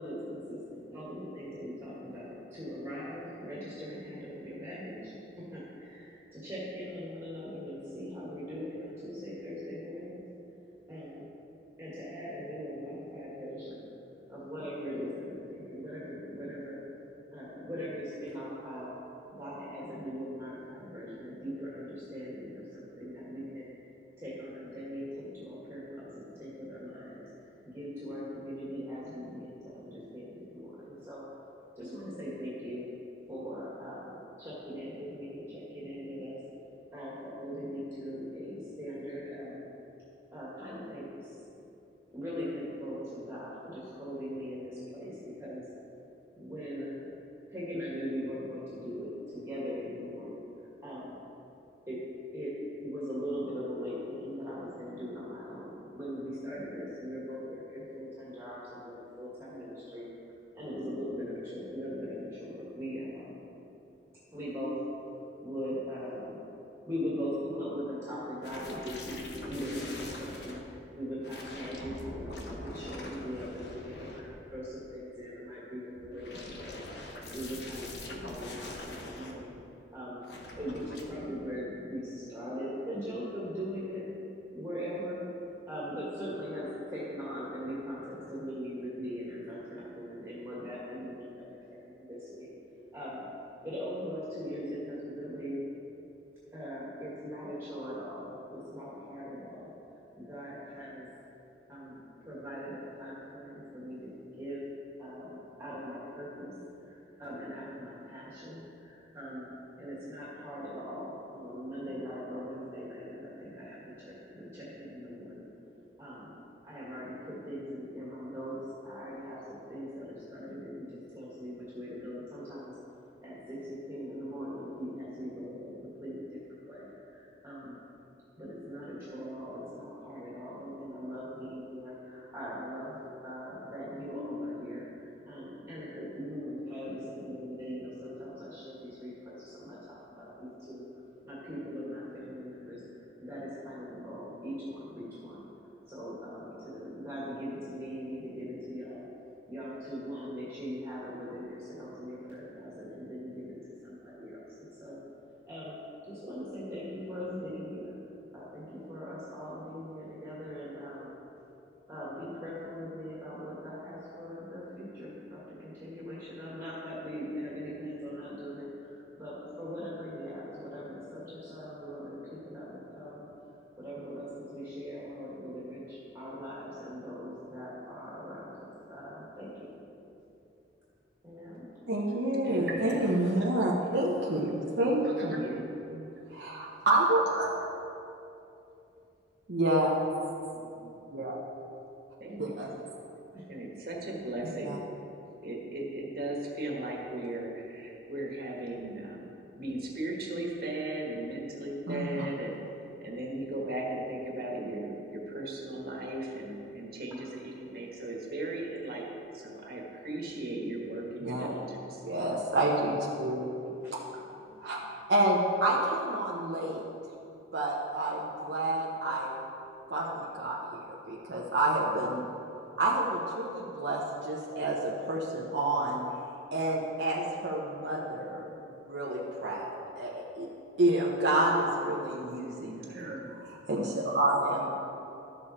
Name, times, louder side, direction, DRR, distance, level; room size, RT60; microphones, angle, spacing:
voice 1, 0.0-10.2 10.9-11.3 11.8-13.9 14.3-16.8 17.3-18.9 19.3-23.7 24.2-27.2 27.6-31.2 31.8-32.9 33.3-36.4 36.9-39.6 40.3-41.3 42.1-45.7 46.4-47.1 47.5-50.3 50.8-51.2 51.9-52.0 52.3-52.5 52.8-60.1 60.5-63.4 64.3-64.8 65.4-66.4 66.9-70.6 70.9-76.8 77.3-79.5 79.9-80.2 80.6-84.0 84.5-85.2 85.7-91.5 91.8-92.5 92.9-93.2 93.6-95.6 96.5-99.7 100.2-101.1 101.7-102.0 102.3-104.6 105.0-106.5 106.9-109.5 109.8-115.5 116.0-116.4 116.6-120.9 121.1-122.7 123.2-126.4 126.6-127.8 128.4-140.9 141.2-142.8 143.2-145.5 145.9-149.0 149.5-153.6 153.8-155.0 155.5-155.7 156.0-158.0 158.3-161.1 161.9-173.3 173.8-179.5 181.2-181.7 193.3-193.4 207.2-207.3 213.4-213.9, equal, 15° right, -8 dB, 1.9 m, -40 dB
sound 1, 68.4-70.6 71.2-74.7 75.9-79.3 80.2-81.0, left 1 dB, 70° left, 1.1 m, -44 dB
voice 2, 181.9-185.4 185.9-186.0 186.3-187.5 189.5-189.9 191.1-191.4 192.4-192.7 194.6-194.8 201.9-202.3 211.2-211.5 212.0-213.4 214.6-216.8 217.5-219.3 219.9-222.2 222.8-226.0 226.5-230.5 230.8-234.7, right 1 dB, 80° right, -4 dB, 0.9 m, -29 dB
voice 3, 182.4-183.2 183.7-184.1 185.1-185.6 190.8-190.9 192.2-192.7 193.5-194.8 195.4-199.3 199.6-202.5 203.0-209.1 209.3-212.0 232.8-233.5, right 1 dB, 55° right, -2 dB, 1.6 m, -37 dB
12.5 x 6.9 x 4.3 m, 2.9 s
head